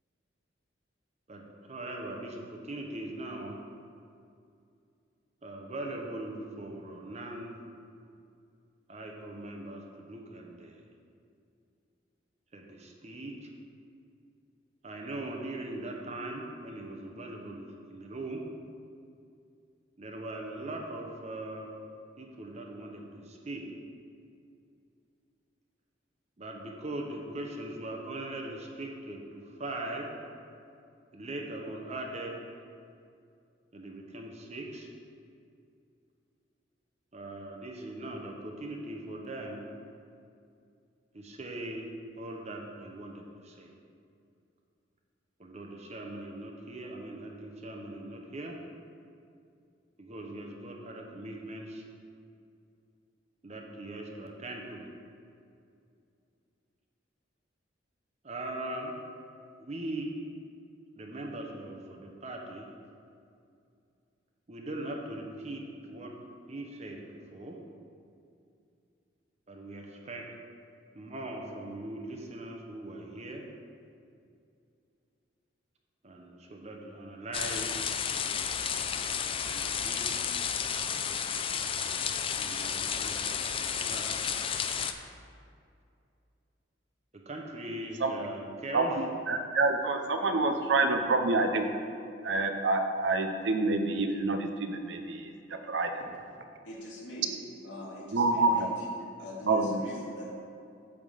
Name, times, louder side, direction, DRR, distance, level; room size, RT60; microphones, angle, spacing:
voice 1, 1.3-3.6 5.4-7.6 8.9-10.8 12.5-13.5 14.8-18.4 20.0-21.9 22.2-23.6 26.4-30.1 31.1-32.4 33.7-34.9 37.1-39.6 41.1-41.9 42.2-43.7 45.4-48.6 50.0-51.8 53.4-54.8 58.2-58.9 59.6-60.1 61.0-62.7 64.5-66.1 66.5-67.6 69.5-70.2 70.9-73.4 76.0-77.8 79.5-80.2 82.4-84.3 87.1-89.1, right 1 dB, 35° right, 1 dB, 0.8 m, -40 dB
sound 1, 77.3-84.9, left 7 dB, 30° left, 0.3 m, -32 dB
voice 2, 88.7-91.7 92.2-95.9 98.1-98.7 99.5-99.8, right 3 dB, 70° right, 6 dB, 0.6 m, -27 dB
voice 3, 96.6-97.3 97.6-98.9 99.2-100.3, left 1 dB, 75° left, -5 dB, 2.0 m, -43 dB
8.7 x 3.7 x 6.4 m, 2.5 s
head